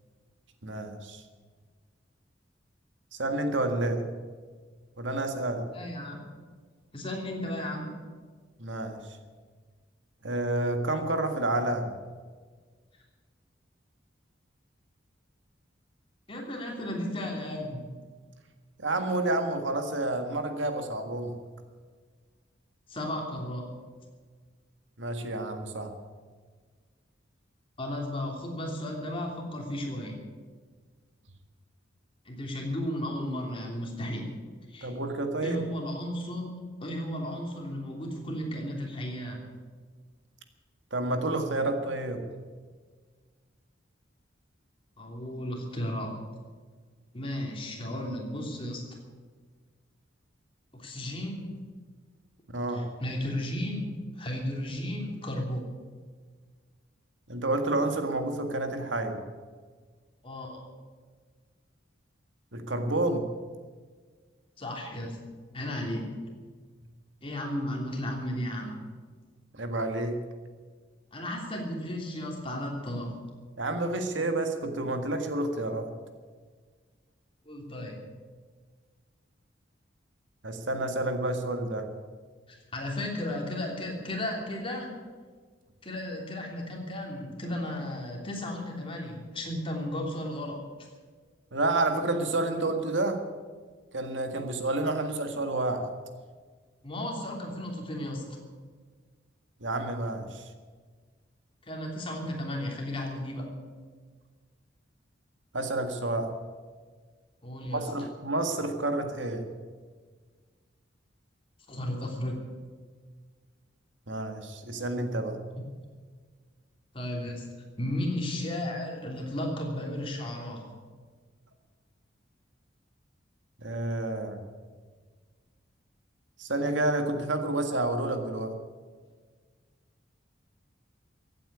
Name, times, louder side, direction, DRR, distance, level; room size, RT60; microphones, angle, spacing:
voice 1, 0.6-1.2 3.2-4.0 5.0-5.6 8.6-9.0 10.2-11.9 18.8-21.3 25.0-25.9 34.8-35.6 40.9-42.2 52.5-52.9 57.3-59.2 62.5-63.2 69.5-70.2 73.6-75.9 80.4-81.9 91.5-93.2 93.9-95.9 99.6-100.5 105.5-106.3 107.7-109.4 114.1-115.4 123.6-124.4 126.4-128.5, right 2 dB, 75° right, 6 dB, 1.8 m, -29 dB
voice 2, 5.7-6.2 6.9-7.9 16.3-17.9 22.9-23.6 27.8-30.2 32.2-34.3 34.7-34.9 35.4-36.5 36.8-39.4 45.0-46.1 47.1-48.8 50.7-51.5 52.7-55.6 60.2-60.6 64.6-65.2 65.5-66.1 67.2-68.7 71.1-73.2 77.4-78.0 82.5-84.9 85.8-90.6 96.8-98.4 101.6-103.5 107.4-107.8 111.7-112.4 116.9-117.4 117.8-120.7, left 1 dB, 30° left, 0 dB, 3.2 m, -34 dB
15.5 x 9.0 x 9.8 m, 1.5 s
head